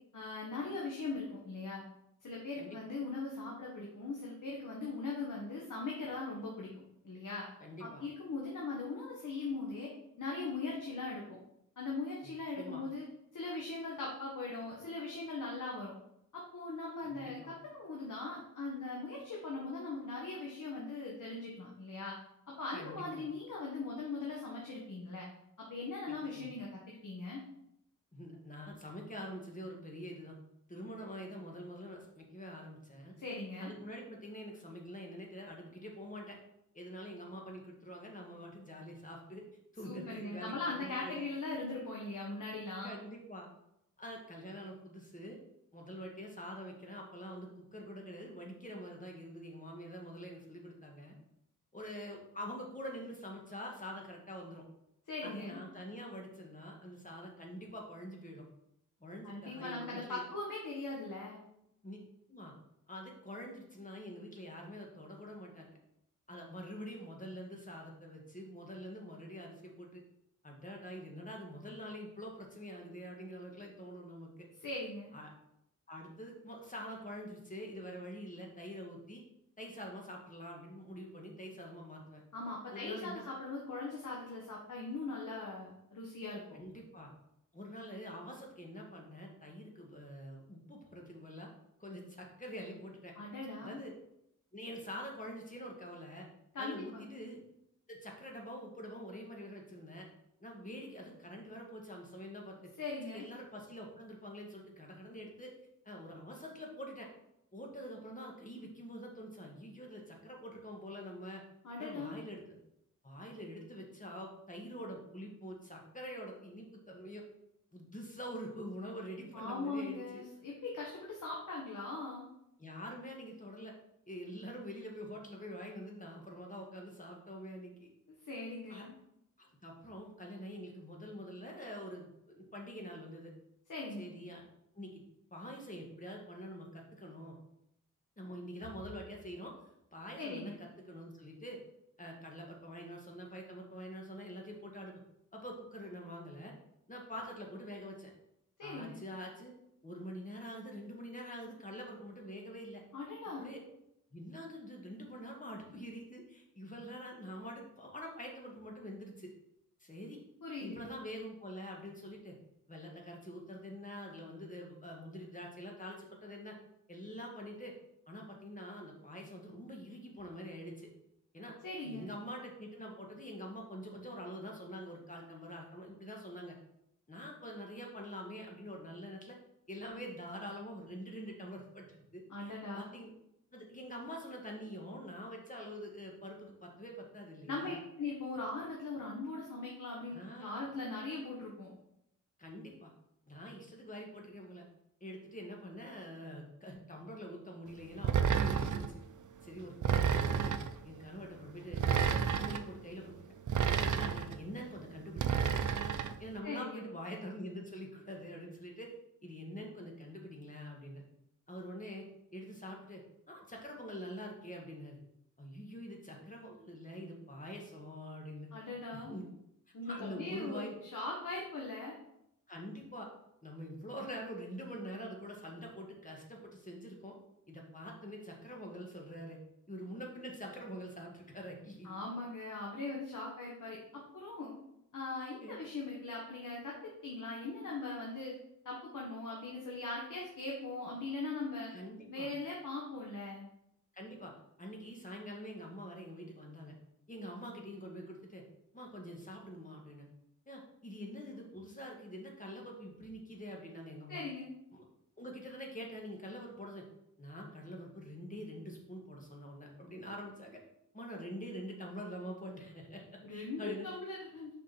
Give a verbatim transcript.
ஆ நெறைய விஷயம் இருக்கும் இல்லையா? சில பேருக்கு கண்டிப்பா, வந்து உணவு சாப்பிட பிடிக்கும். சில பேருக்கு வந்து உணவு வந்து சமைக்கலாம் ரொம்ப பிடிக்கும் இல்லையா? கண்டிப்பா. அப்படி இருக்கும்போது நம்ம அந்த உணவு செய்யும்போதே நெறைய முயற்சிலாம் எடுப்போம். அந்த முயற்சிலாம் நிச்சயமா. எடுக்கும்போது சில விஷயங்கள் தப்பா போயிடும். சில விஷயங்கள் நல்லா வரும். அப்போ நம்ம அந்த கண்டிப்பா, கத்துக்கும்போது தான் அந்த முயற்சி பண்ணும்போது தான் நமக்கு நெறைய விஷயம் வந்து தெரிஞ்சுக்கலாம் இல்லையா? அப்ப அந்த மாதிரி கண்டிப்பா, நீங்க வந்து முதல் முதல்ல சமைச்சிருப்பீங்கல்ல. அப்ப என்னென்னலாம் விஷயம் கண்டிப்பா. நீங்க கத்துக்கிட்டீங்க? ந நான் சமைக்க ஆரம்பிச்சதே ஒரு பெரிய இதுதான். திருமணமாகி தான் முதல் முதல்ல நான் சமைக்கவே ஆரம்பிச்சேன். சரிங்க. அதுக்கு முன்னாடி பார்த்தீங்கன்னா, எனக்கு சமைக்கலாம் என்னன்னே தெரியாது. அடுப்புக்கிட்டே போமாட்டேன். எதுனாலும் எங்க அம்மா பண்ணி குடுத்துருவாங்க. நம்ம பாட்டுக்கு ஜாலியா சாப்பிட்டு, தூங்குறது, சூப்பருங்க. வேலைக்கு நம்மலாம் அந்த போறது போயிடும். கேட்டகரில தான் இருந்திருப்போம் இல்லையா முன்னாடிலாம். கண்டிப்பா. அ கல்யாணம் ஆன புதுசு. முதல் வாட்டியா சாதம் வைக்கிறேன். அப்பலாம் வந்து குக்கர் கூட கிடையாது. வடிக்கிற மாரி தான் இருந்தது. எங்க மாமியார் தான் முதல்ல எனக்கு சொல்லிக் குடுத்தாங்க. ஒரு அவங்க கூட நின்னு சமைச்சா சாதம் கரெக்ட்டா வந்துரும். அதே சரிங்க. நான் தனியா வடிச்சேன்னா, அந்த சாதம் கண்டிப்பா குழஞ்சு போயிடும். குழஞ்சுட்டா கண்டிப்பா. எங்க நமக்கு அந்த வீட்ல பக்குவமே தெரியாதுல்ல. நிச்சயமா. அது குழஞ்சிருச்சுன்னா, எங்க வீட்ல யாருமே அத தொடக்கூட மாட்டாங்க. அத மறுபடியும் முதல்லருந்து சாதத்த வச்சு, முதல்லருந்து மறுபடியும் அரிசிய போட்டு, அடடா! இது என்னடா இது முதல் நாளே இவ்ளோ பிரச்சனை ஆகுதே! அப்படிங்கிற அளவுக்குலாம் தோணும் நமக்கு. சரிங்க. அ அடுத்தது மொ சாதம் குழஞ்சிருச்சு. இது வேற வழி இல்ல. தயிர ஊத்தி, தயிர் சாதமா சாப்பிட்டுறலாம் அப்படின்னு முடிவு பண்ணி, தயிர் சாதமா மாத்துவேன். ஆமா. அப்ப ஒரு தயிர் நாள் என்ன சாதம் சாப்பிடும்போது குழஞ்ச சாதத்துல சாப்பிட்டா இன்னும் நல்லா ருசியா இருக்கும். கண்டிப்பா. ஒரு நாளு அவசரத்துக்கு என்ன பண்ணேன், தயிருக்கு ப உப்பு போடுறதுக்கு பதிலா கொஞ்சம் சர்க்கரை அள்ளி போட்டுட்டேன். அடடா! அதாவது நீ எனக்கு சாதம் குழஞ்சிச்சேன்னு ஒரு கவல. அதில கண்டிப்பா. ஊத்திட்டு இந்த சர்க்கரை டப்பாவும், உப்பு டப்பாவும் ஒரே மாரி வேற வச்சிருந்தேன். நான் வேடிக்கை அதுவும் கரண்ட் வேற போச்சு அந்த சமயம் தான் பார்த்து. சரிங்க. சரி எல்லாரும் பசியில உட்காந்துருப்பாங்களேன்னு சொல்லிட்டு கடகடன்னு எடுத்து அ ஒரு அவசரத்தில போட்டுட்டேன். போட்டதுக்கப்புறம் தான் கை வைக்கும்போது தான் தோணுச்சு, ஐய்யய்யோ! இதில சர்க்கரை போட்டுட்டோம் போல நம்ம. அ அடடா! வாயில எடுத்து வாயில எடுத்து வச்சா, தயிரோட புளிப்பும், சர்க்கரையோட இனிப்பு தன்மையும் புதுசா ஒரு உணவ ரெடி பண்ண மாரி ஆமாங்க. ஆயிடுச்சு. ஸ் எப்படி கஷ்டப்பட்டு சாப்ட்டாங்களா? யாருமே அன்னைக்கு தொடல. எல்லாரும் வெளியில போய் ஹோட்டல்ல போய் வாங்கிட்டு வந்து நான் அப்புறமா தான் உட்காந்து சாப்பிட்டோமே அன்னைக்கு. சரிங்க. அ அதுக்கப்புறம் கல்யாணம் ஆகி எங்களுக்கு முதல் முதல்ல ஒரு பண்டிகை நாள் வந்தது. சரிங்க. சரி அ இன்னைக்கு பாயாசம் எப்படியாவது பண்ண நம்ம கத்துக்கணும். நம்ம இன்னைக்கு தான் முதல் வாட்டியா செய்றோம். பாயாசம் பண்ண சரிங்க. கத்துக்கணும்னு சொல்லிட்டு, அ கடல பருப்பு வாங்கின்னு வர சொன்னேன், பயத்த பருப்பு வாங்கின்னு வர சொன்னேன். எல்லாத்தையும் போட்டு அடுப்பு அப்போ குக்கர் நான் வாங்கல. நான் பாத்திரத்தில போட்டு வேக வச்சேன். சரிங்க. ஆச்சு, ஆச்சு. ஒரு மணி நேரம் ஆகுது, ரெண்டு மணி நேரம் ஆகுது. கடல பருப்பு மட்டும் வேகவே இல்ல. அடடா! அப்படியே என்னாது இது ரெண்டு மணி நேரமா அடுப்பு எரியுது. இவ்வளவு நேரம் நான் பாட்டுக்கு ப- ஆனா பயத்த பருப்பு மட்டும் வெந்துருச்சு. சரி, புரியுதுங்க. இவ்வளோதான் வேகும் போல அப்படின்னு சொல்லிட்டு, வெல்லத்த கரைச்சு ஊத்துறது என்ன, அதில வந்து இது அ முந்திரி, திராட்சைலாம் தாளிச்சு கொட்டுறது என்ன, எல்லாம் பண்ணிட்டு, ஆனா பார்த்தீங்கன்னா, அந்த பாயாசம் வந்து ரொம்ப இறுகி போன மாரி ஆயிடுச்சு. ஏன்னா, சரிங்க. எங்க அம்மாட்ட கேட்டு நான் போட்டது, எங்க அம்மா கொஞ்சம் கொஞ்சம் ஒரு அளவு தான் சொன்னாங்க. ஒரு கால் டம்ளர், அரை டம்ளர் இப்படி தான் சொன்னாங்க. நான் கொஞ்சம் நெறைய பண்ணலாமே அப்படின்னு ஒரு நல்ல எண்ணத்தில எல்லாமே தாராளமா ஒரு ரெண்டு, ரெண்டு டம்ளர் போட்டது. அடடா! பார்த்தீங் அது எங்க அம்மா சொன்ன தண்ணியும், நான் வச்ச அளவுக்கு பருப்புக்கு பத்தவே பத்தாது இல்லையா? நம்ம என்ன பண்ணியிருப்போம், ஒரு ஆர்வத்துல ஒரு அன்போட சமைக்கலாம் அப்படின்னு சொல்லிட்டு ஆ. ஆர்வத்துல நெறைய போட்டுருப்போம். கண்டிப்பா. நான் இஷ்டத்துக்கு வாரி போட்டுருக்கேன் போல. எடுத்துட்டு என்ன பண்ணேன், க டம்ளர்ல ஊத்த முடியல. ஏன்னா அவ்ளோ இருந்துச்சு. சரி ஒரு என் கணவர்ட்ட கொண்டு போயிட்டு மூடி போட்டு கையில குடுத்துட்டேன். என்னன்னு கொஞ்சம் கண்டுபிடிங்க. ஏன்னா நம்மளா சரிங்க. போயிட்டு வாய தொறந்து எதுவும் சொல்லிக்கூடாது அப்படின்னு சொல்லிட்டு, இது என்னன்னு கொஞ்சம் கண்டுபிடிங்களேன் அப்படின்னு. அவர் உடனே எடுத்து சாப்பிட்டுட்டு, ஆ சர்க்கரை பொங்கல் நல்லா இருக்கே அப்படின்னாரு. ஐய்யய்யோ! இது சர்க்கரை பொங்கல் இல்ல, இது பாயசம் அப்படின்னு. அடடா! உங்களுக்கு அந்த அப்படியே ஒரு வாய் ஷாக் ஆயிருக்கும்ல. கண்டிப்பா. நம்ம இவ்ளோ நேரம் ரெண்டு மணி நேரம் அது கூட சண்ட போட்டு கஷ்டப்பட்டு செஞ்சிருக்கோம். இத பார்த்தோனே சர்க்கரை பொங்கல் சொல்றாரு. இவரு முன்ன பின்ன சர்க்கரை பொங்கல் சாப்ட்டுருக்காரா இல்லையா? ஆமாங்க. அவரே வந்து ஷாக் ஆயிருப்பாரு. அப்புறம் ஆ இந்த விஷயம் இருக்குல்ல, அப்ப நீங்க கத்துக்கிட்டீங்களா? என்ன நம்ப வந்து தப்பு பண்ணோம் அப்படின்னு சொல்லி யார்கிட்டயாச்சும் கேட்போம். அப்படி இல்லன்னா நம்ப வேற கண்டிப்பா, எதுலயா பார்ப்போம்ல. கண்டிப்பா. அன்னைக்கு சாயங்காலமே எங்க அம்மா வேற எங்க வீட்டுக்கு வந்தாங்க. எங்க அம்மாகிட்டயும் கொண்டு போய் குடுத்துட்டு, "அம்மா கொஞ்சம் இத சாப்பிடுங்கம்மா" அப்படின்னு. "ஏன் இது என்னது இது புதுசா இருக்கு. இது என்ன கடல பருப்பு இப்படி நிக்கிதே" அப்படின்னாங்க எங்க அம்மா. சரிங்க. "ம் உங்ககிட்ட தானே கேட்டேன். நீங்க கடல பருப்பு போட சொ" "நான் கடல பருப்பு 2டே ரெண்டு ஸ்பூன் போட சொன்னேன் உன்ன" அப்படின்னு ஆரம்பிச்சாங்க. "அம்மா நான் 2டே ரெண்டு டம்ளர் தாம்மா போட்டேன்" ரெண்டு அப்படின்னு. டம்ளர்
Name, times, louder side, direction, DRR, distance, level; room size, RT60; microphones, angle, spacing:
voice 1, 0.1-1.8 2.2-6.7 7.0-7.4 7.8-9.9 10.2-11.4 11.8-13.0 13.3-15.9 16.3-22.1 22.5-25.3 25.7-27.4 33.2-33.7 39.8-43.0 55.1-55.6 59.2-61.4 74.6-75.1 82.3-86.4 93.2-93.8 96.5-97.0 102.8-103.2 111.6-112.2 119.3-122.3 128.3-128.9 133.7-134.1 140.2-140.6 148.6-149.0 152.9-153.4 160.4-160.9 171.6-172.1 182.3-182.9 187.5-191.7 206.4-206.8 218.5-219.2 219.7-221.9 231.8-234.5 234.9-238.3 238.6-241.7 242.1-243.5 254.1-254.5 263.2-264.5, left 3 dB, 70° left, -3 dB, 1.6 m, -40 dB
voice 2, 7.6-8.0 12.2-12.8 17.0-17.5 22.7-23.3 26.1-26.5 28.1-30.3 30.7-33.1 33.6-36.4 36.7-39.4 39.7-41.2 42.8-43.5 44.0-45.4 45.7-51.2 51.7-54.6 55.2-58.4 59.0-60.3 61.8-62.0 62.3-62.5 62.9-65.8 66.3-70.0 70.4-74.5 75.1-75.3 75.9-79.2 79.6-82.2 82.7-83.2 86.5-87.1 87.5-91.5 91.8-93.1 93.6-93.9 94.5-96.3 96.6-97.4 97.9-100.1 100.4-102.7 103.0-105.5 105.9-107.1 107.5-111.4 111.8-112.6 113.0-117.2 117.7-120.2 122.6-123.7 124.1-127.9 128.7-128.9 129.4-133.3 134.0-134.4 134.8-135.0 135.3-137.4 138.2-139.5 139.9-141.6 142.0-145.0 145.3-146.5 146.9-148.1 148.6-149.5 149.8-152.8 153.4-153.6 154.1-159.3 159.8-160.2 160.6-162.4 162.7-166.6 166.9-167.7 168.1-170.9 171.3-171.5 171.8-176.6 177.1-179.4 179.7-181.9 182.1-183.1 183.5-187.8 190.1-190.6 192.4-192.9 193.3-194.6 195.0-199.0 199.4-200.6 200.8-203.3 203.7-205.8 206.2-208.9 209.2-211.0 211.5-212.1 212.3-213.0 213.3-215.0 215.4-218.5 218.9-219.3 219.8-220.7 222.5-223.1 223.4-227.1 227.5-229.4 229.7-231.9 235.4-235.5 241.7-242.3 243.9-244.3 244.6-246.8 247.1-248.4 248.7-250.1 250.5-254.2 254.7-254.8 255.2-256.8 257.2-260.6 260.9-263.9, equal, 25° left, 0 dB, 1.9 m, -46 dB
sound 1, 198.0-198.9 199.8-200.7 201.7-202.6 203.5-204.4 205.2-206.1, right 7 dB, 65° right, 0.6 m, -30 dB
6.7 x 5.3 x 4.3 m, 0.79 s
wide cardioid pair, 85°, 33 cm